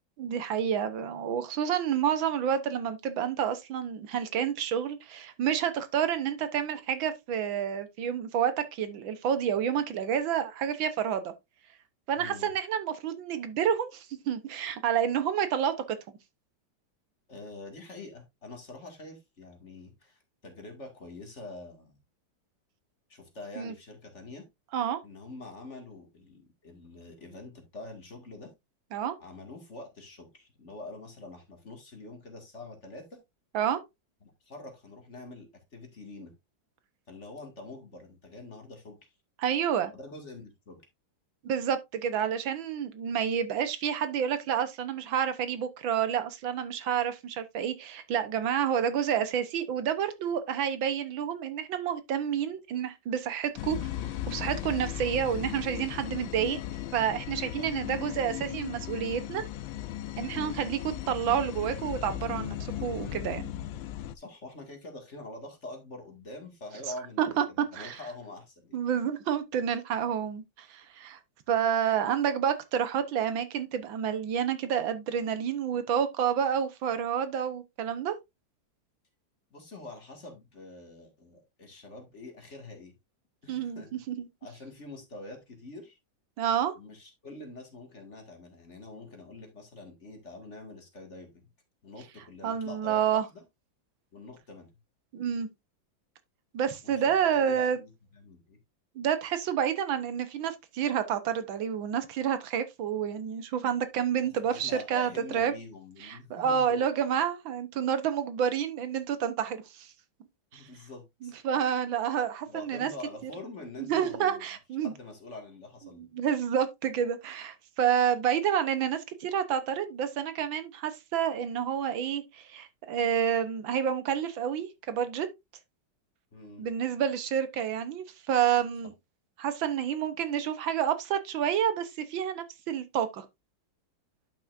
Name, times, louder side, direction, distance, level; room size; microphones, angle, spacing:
voice 1, 0.2-11.3 12.1-16.0 23.6-23.7 24.7-25.0 28.9-29.2 33.5-33.8 39.4-39.9 41.4-53.9 54.3-56.6 56.9-59.4 60.2-60.8 61.1-63.5 67.2-67.5 67.7-68.0 68.7-71.2 71.5-78.2 83.5-83.8 84.1-84.3 86.4-86.7 92.4-93.2 95.1-95.5 96.5-97.8 99.0-105.6 106.0-109.9 110.5-110.6 111.2-112.9 113.2-113.3 113.9-114.9 116.0-125.3 126.6-128.9 129.4-133.3, right 8 dB, 85° right, 1.8 m, -29 dB
voice 2, 12.1-12.5 17.3-22.0 23.1-24.5 25.0-28.5 29.2-33.1 34.2-36.3 37.1-39.0 39.9-40.9 57.6-57.7 60.3-60.6 64.1-68.8 79.5-82.9 83.4-84.0 84.4-86.0 86.8-91.5 91.8-93.4 94.1-94.7 96.8-98.6 104.2-106.8 110.5-111.3 112.5-114.4 114.8-116.1 126.3-126.7, left 2 dB, 35° left, 2.3 m, -45 dB
sound 1, 53.6-64.1, left 13 dB, 85° left, 1.4 m, -37 dB
11.0 x 5.8 x 2.5 m
omnidirectional pair, 2.1 m